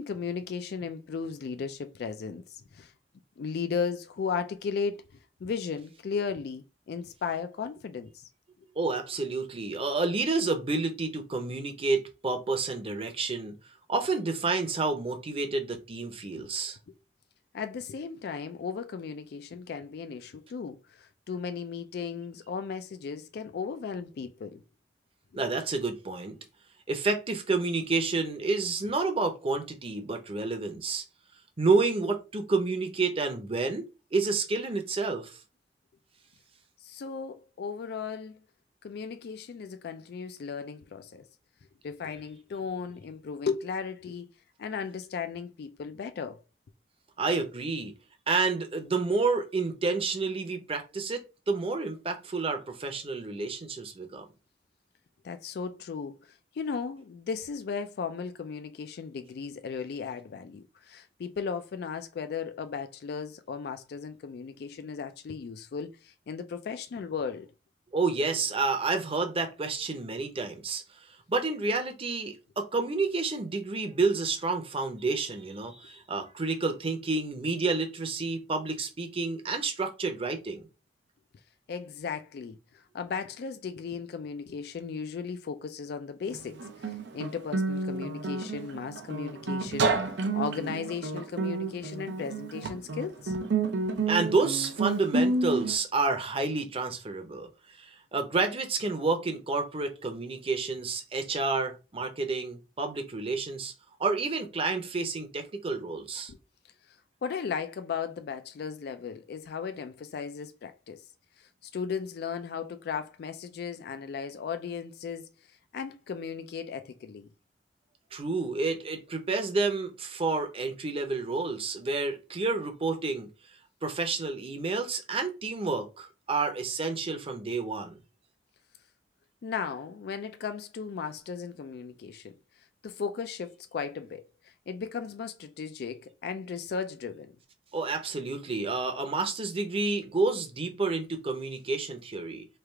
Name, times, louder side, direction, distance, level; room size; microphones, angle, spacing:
voice 1, 0.0-2.9 3.4-8.3 16.4-16.5 17.5-24.6 36.8-38.4 38.8-41.3 41.8-44.3 44.6-46.4 55.2-67.5 81.7-93.3 106.3-106.4 106.9-111.1 111.4-115.3 115.7-117.3 129.4-137.3, left 6 dB, 65° left, 0.3 m, -36 dB
voice 2, 8.8-13.5 13.9-16.8 25.3-26.4 26.9-31.0 31.6-35.4 47.2-47.9 48.3-54.3 67.9-70.8 71.1-80.7 94.1-97.5 97.8-103.7 104.0-106.3 118.1-123.3 123.8-128.0 137.7-142.5, right 3 dB, 35° right, 0.7 m, -29 dB
Guitar, 86.3-95.8, right 3 dB, 85° right, 0.6 m, -30 dB
3.3 x 2.3 x 4.4 m
head